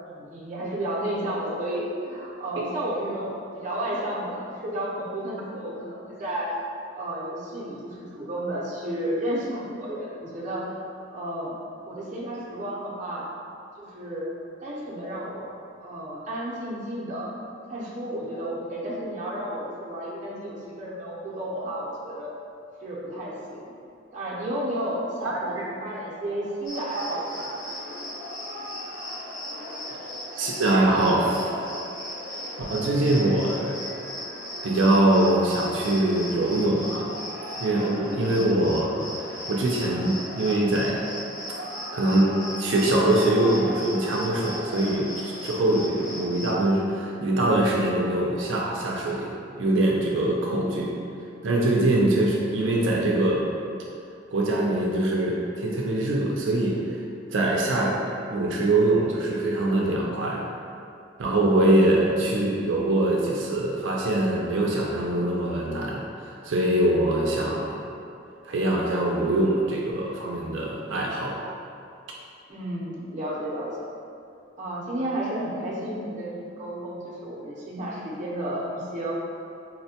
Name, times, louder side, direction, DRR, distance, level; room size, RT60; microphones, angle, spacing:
voice 1, 0.0-6.5 6.9-10.6 11.1-11.5 11.9-13.3 13.8-14.3 14.6-15.5 15.8-17.3 17.7-22.3 22.8-23.7 24.1-27.5 38.0-38.4 50.1-50.6 72.5-73.9 74.6-79.2, right 1 dB, 40° right, -6 dB, 0.6 m, -32 dB
voice 2, 25.2-25.7 27.0-27.5 30.3-31.5 32.7-33.8 34.6-37.1 37.6-41.0 41.5-41.6 41.9-42.3 42.6-49.3 49.6-51.0 51.4-53.4 54.3-56.8 57.3-58.0 58.3-60.4 61.2-67.8 68.4-71.4, right 1 dB, 85° right, -3 dB, 0.4 m, -23 dB
Cricket, 26.7-46.5, left 1 dB, 85° left, 0.9 m, -36 dB
4.1 x 2.1 x 2.7 m, 2.5 s
head